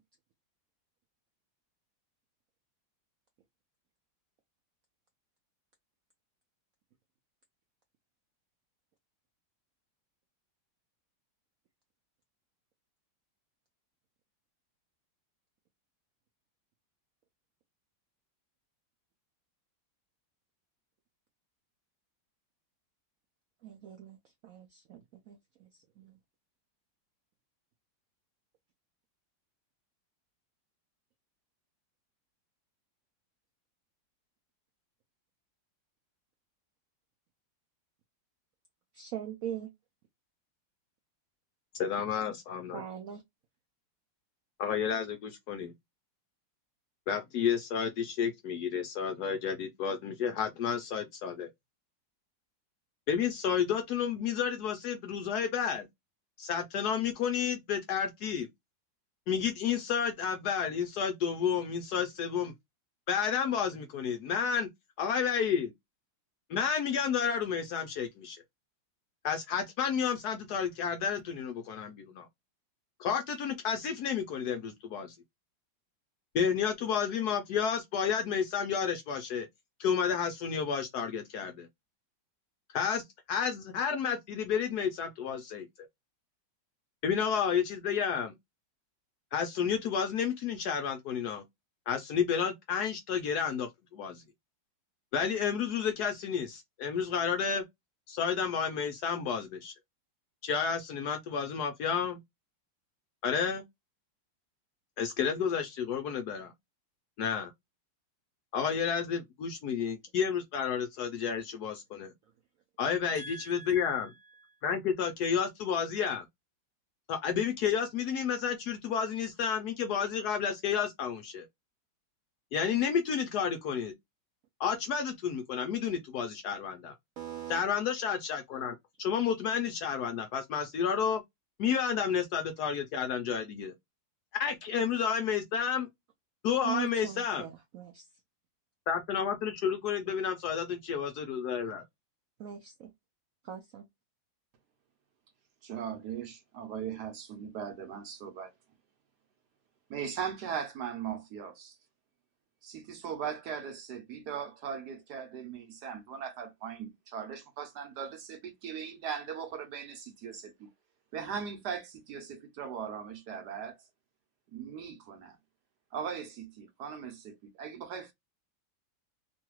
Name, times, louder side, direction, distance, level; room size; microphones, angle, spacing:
voice 1, 23.6-24.2 24.4-26.1 38.9-39.7 42.7-43.2 113.1-114.1 127.2-127.6 136.6-138.0 142.4-142.9 143.4-143.9, right 11 dB, 85° right, 0.7 m, -41 dB
voice 2, 41.8-42.8 44.6-45.7 47.1-51.5 53.1-55.9 56.4-58.5 59.3-62.5 63.1-64.7 65.0-65.7 66.5-68.4 69.2-72.3 73.0-75.1 76.3-79.5 79.8-81.7 82.7-83.0 83.3-85.7 87.0-88.3 89.3-91.4 91.9-94.2 95.1-97.6 98.1-99.7 100.4-102.2 103.2-103.6 105.0-106.5 107.2-107.5 108.5-112.1 112.8-114.1 114.6-116.2 117.1-121.5 122.5-123.9 124.6-126.9 127.5-131.2 131.6-133.7 134.4-135.9 136.4-137.5 138.9-141.8, left 7 dB, 70° left, 1.0 m, -31 dB
voice 3, 145.6-148.5 149.9-151.8 152.6-160.7 161.1-163.8 164.5-165.4 165.9-168.1, right 7 dB, 70° right, 1.1 m, -39 dB
3.1 x 2.3 x 3.0 m
omnidirectional pair, 2.1 m